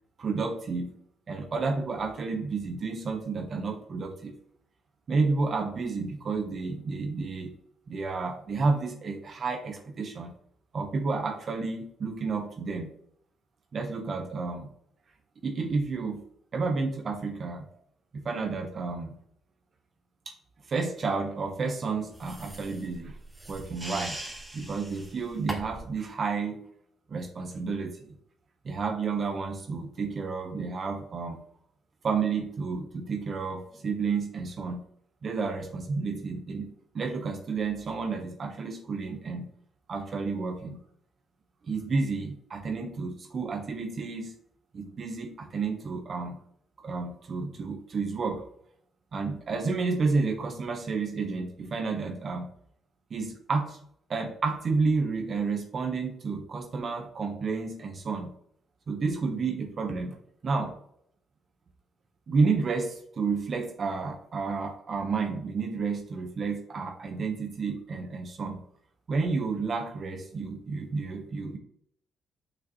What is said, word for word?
productive and other people are actually busy doing something that are not productive. Many people are busy because they they they, they are they have this eh, high expectation, or people are actually looking up to them. Let's look at um i- i- if you've ever been to Africa, you find out that um first child or first sons are actually busy working. Why? Because they feel they have this high responsibility. They have younger ones to take care of. They have um, family to, to take care of, siblings and so on. Those are responsibility. In- Let's look at students, someone that is actually schooling and actually working. He's busy attending to school activities. He's busy attending to um, um to, to to his work. And assuming this person is a customer service agent, you find out that um, he's act, uh, actively re- uh, responding to customer complaints and so on. So this could be a problem. Now, we need rest to reflect our, our, our mind. We need rest to reflect our identity and, and so on. When you lack rest, you you you, you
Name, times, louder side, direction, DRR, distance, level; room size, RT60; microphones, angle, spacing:
voice 1, 0.2-0.9 1.3-4.3 5.1-7.5 7.9-10.3 10.7-12.9 13.7-14.7 15.4-16.2 16.5-17.7 18.1-19.2 20.3-20.4 20.7-23.2 23.5-24.2 24.5-26.6 27.1-28.0 28.6-31.4 32.0-34.8 35.2-36.7 36.9-39.5 39.9-40.8 41.7-44.3 44.7-46.4 46.8-48.4 49.1-52.5 53.1-53.8 54.1-58.3 58.9-60.2 60.4-60.7 62.3-68.6 69.1-71.6, right 4 dB, 45° right, 4 dB, 1.1 m, -31 dB
sound 1, 22.1-25.9, right 1 dB, 10° right, 1.8 m, -40 dB
6.6 x 6.2 x 3.1 m, 0.67 s
cardioid pair, 90°, 0 cm